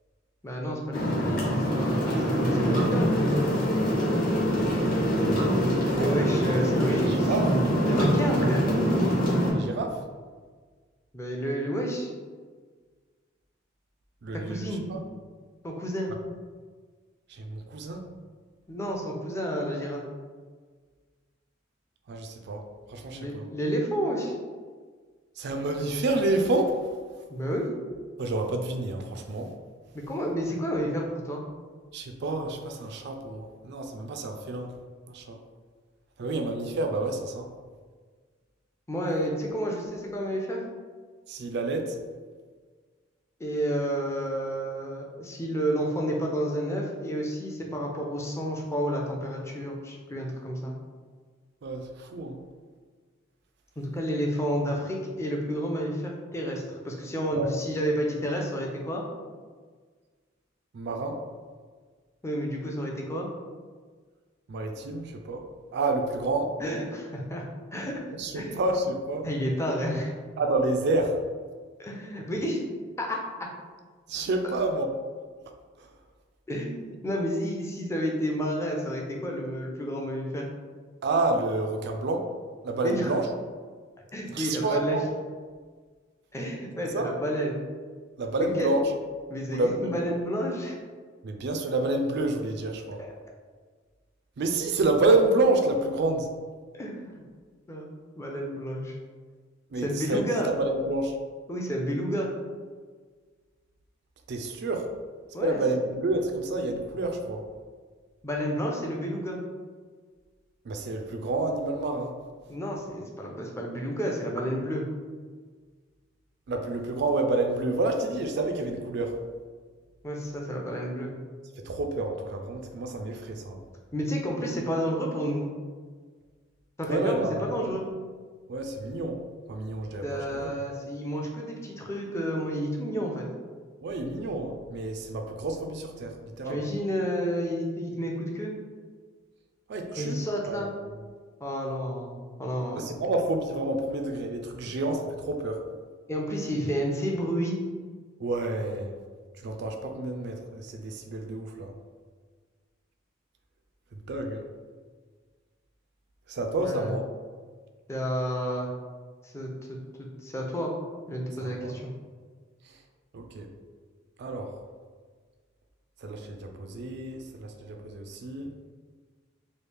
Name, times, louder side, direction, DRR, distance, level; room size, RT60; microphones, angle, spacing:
voice 1, 0.4-3.5 5.9-8.7 11.1-12.1 14.3-14.9 15.6-16.1 18.7-20.0 23.1-24.4 27.3-27.7 29.9-31.4 38.9-40.6 43.4-50.7 53.8-59.0 62.2-63.3 66.6-67.4 67.7-67.9 68.3-68.6 69.2-70.1 71.8-72.6 73.0-73.5 76.5-80.5 82.8-83.1 84.1-85.0 86.3-87.6 88.4-88.7 89.3-90.8 93.0-93.1 96.7-97.2 97.7-97.9 98.2-99.0 99.8-100.5 101.5-102.3 105.3-105.6 108.2-109.4 112.5-114.8 120.0-121.1 123.9-125.5 126.8-127.8 130.0-133.3 136.5-138.5 140.0-140.7 141.4-142.9 146.1-147.6 156.6-156.9 157.9-158.7 159.2-159.8 160.2-160.7 161.1-161.9, equal, 15° left, -1 dB, 0.5 m, -30 dB
sound 1, 0.9-9.5, equal, 45° left, 0.9 m, -24 dB
voice 2, 5.1-6.2 7.0-7.5 9.5-10.0 14.2-15.0 17.3-18.1 22.1-23.4 25.4-26.8 28.2-29.5 31.9-34.8 35.1-35.4 36.2-37.5 41.3-42.0 51.6-52.4 57.3-57.5 60.7-61.2 64.5-65.4 65.7-66.5 68.2-69.3 70.4-71.2 74.1-74.9 75.8-75.9 81.0-82.3 82.6-83.3 84.3-85.0 86.9-87.1 88.2-88.8 89.5-90.1 91.2-93.0 94.4-96.3 99.7-101.2 104.3-104.9 105.4-107.5 110.6-112.2 116.5-119.2 121.6-123.6 126.9-127.6 128.5-129.2 129.5-130.5 133.8-136.7 139.7-140.7 142.7-145.6 148.2-148.9 149.4-151.7 153.9-154.5 156.3-157.0 161.4-161.8 162.7-162.8 163.1-163.5 164.2-164.5 166.0-168.5, right 2 dB, 60° right, 4 dB, 0.4 m, -29 dB
3.1 x 2.4 x 3.4 m, 1.5 s
head